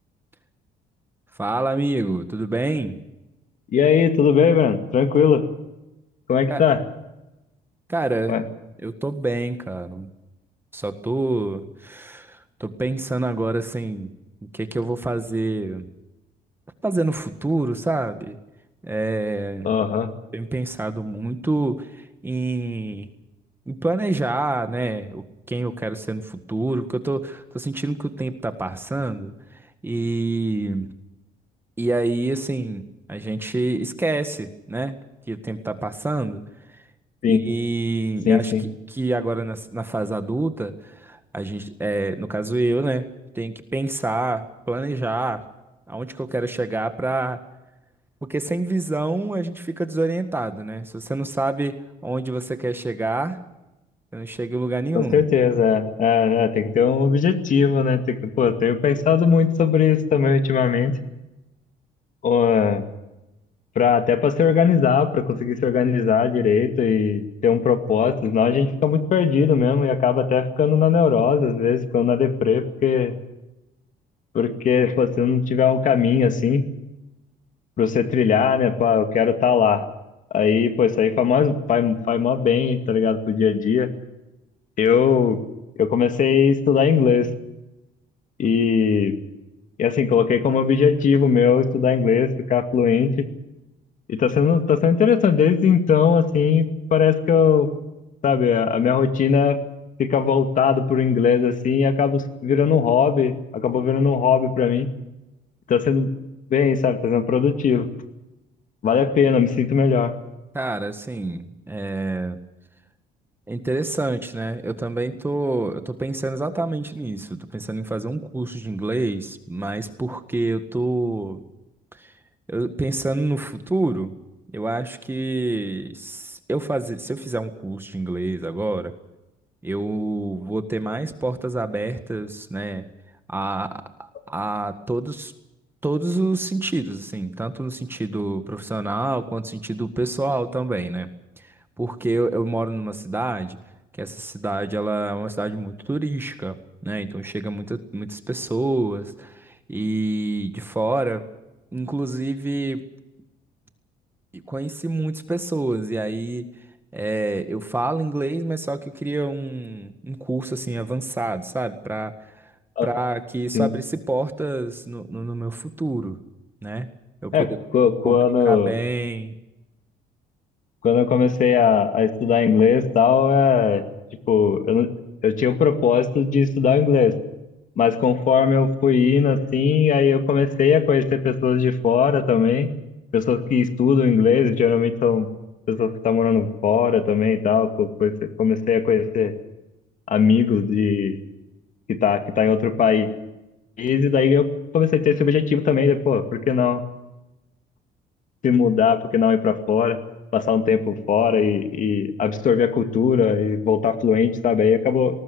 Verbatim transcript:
Fala, amigo, tudo bem? E aí, tudo bem, mano? Tranquilo? Como é que Ca- tá? Cara, Ué, eu tô bem, cara. Só tô, tô pensando agora assim, o que que eu vou fazer, fazer no futuro, sabe? É, aham. tenho pensado muito em, em planejar, né, o- quem eu quero ser no futuro, porque eu tô, tô sentindo que o tempo tá passando e E aí, assim, a gente esquece, né, que o tempo está passando. Sim, E sim, acho que, sim. que agora na, na fase adulta, a gente, é, no caso eu, né, tenho que pensar, planejar aonde que eu quero chegar para. Porque sem visão a gente fica desorientado, né? Se você não sabe onde você quer chegar, você não chega em lugar Com nenhum. certeza. É, é, é, tem que ter um objetivo, né? Tem que, pô, eu tenho pensado muito sobre isso também ultimamente. Ó, é, pra, até para se organizar, para conseguir se organizar direito e ter um propósito, senão a gente fica muito perdido mesmo e acaba até ficando na neurose, às vezes, ficando na deprê, porque, porque pô, se não tiver um caminho assim, pra você trilhar, né? Pá, eu quero estar lá. Aí, pô, isso aí faz mó, faz, faz mó bem, tá ligado? Pro dia a dia. Eu, eu comecei a estudar inglês e, e, assim, coloquei como objetivo meu estudar inglês, ficar fluente. E tá sendo, tá sendo interessante. Desde então, assim, parece que eu, sabe, a, a minha rotina fica voltada pro inglês, assim, e acaba virando um hobby, acabou virando um hobby pra mim. Tá sendo bem, sabe, tá sendo produtivo. Vale a pena, me sinto melhor. Cara, assim, é, é interessante, né? Eu também tô, eu tô pensando exatamente nisso. Eu tô pensando em fazer um curso de inglês, mas porque eu tô eu, pensando no futuro, eu acho que se eu fazer, se eu fizer um curso de inglês agora, eu vou ter mais portas abertas, né, a, a todos, todos os sentidos, assim, tanto no sentido profissional quanto no sentido pessoal também, né? Porque eu, eu moro numa cidade que essa cidade ela é uma cidade muito turística, né? Então chega muita, muitas pessoas e de fora, inclusive e conheci muitas pessoas. E aí é, eu falo inglês, mas só que eu queria um, um curso assim avançado, sabe? Para para que isso Sim. abrisse portas no, no, no meu futuro, né? Eu É, poder qu- comunicar quando, bem. quando eu comecei a, a estudar inglês e tal, é, tipo, eu, não- eu tinha o propósito de estudar inglês. Mas conforme eu fui indo, assim, aí eu comecei a conhecer pessoas de fora também, pessoas que estudam inglês, geralmente são pessoas que estão morando fora também e tal. Co- conhece- Comecei a conhecer amigos de, que tá, que tá em outro país, e daí eu comecei a ter esse objetivo também, de, pô, por que não se mudar, por que não ir para fora, passar um tempo fora e, e absorver a cultura e voltar fluente, sabe? Aí acabou.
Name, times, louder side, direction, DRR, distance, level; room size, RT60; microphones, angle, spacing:
voice 1, 1.4-3.0 6.5-6.6 7.9-8.4 8.8-10.1 10.7-14.1 14.5-15.9 16.8-18.4 18.8-19.7 20.3-23.1 23.7-30.9 31.8-35.0 35.3-36.4 36.7-36.8 37.3-38.5 38.9-43.1 43.3-45.4 45.9-47.4 48.3-51.8 52.0-53.4 54.1-55.2 110.5-112.4 113.5-121.4 121.9-122.1 122.5-124.1 124.5-128.9 129.6-132.8 133.3-135.3 135.8-141.1 141.4-143.6 144.0-146.5 146.8-151.2 151.7-152.8 154.3-156.5 156.9-162.1 162.4-162.5 162.8-166.2 166.6-166.9 167.2-167.3 168.0-169.3, right 2 dB, 15° right, 9 dB, 1.7 m, -27 dB
voice 2, 3.7-5.4 6.3-6.8 8.3-8.4 19.6-20.1 37.2-37.4 38.3-38.6 54.9-61.0 62.2-62.8 63.8-73.1 74.3-76.7 77.8-79.8 80.3-83.9 84.8-85.4 85.8-87.3 88.4-89.1 89.8-93.3 94.1-97.7 98.2-99.6 100.0-104.9 105.7-106.1 106.5-107.9 108.8-110.1 162.8-162.9 163.5-163.7 167.3-167.5 167.7-168.7 170.8-173.8 174.3-174.9 175.2-177.1 177.8-182.7 183.1-185.3 185.7-189.3 190.1-191.2 191.9-193.1 193.8-194.5 194.7-196.8 198.4-200.0 200.3-205.2, left 7 dB, 50° left, 8 dB, 2.3 m, -19 dB
20.0 x 19.0 x 7.9 m, 0.96 s
cardioid pair, 110°, 17 cm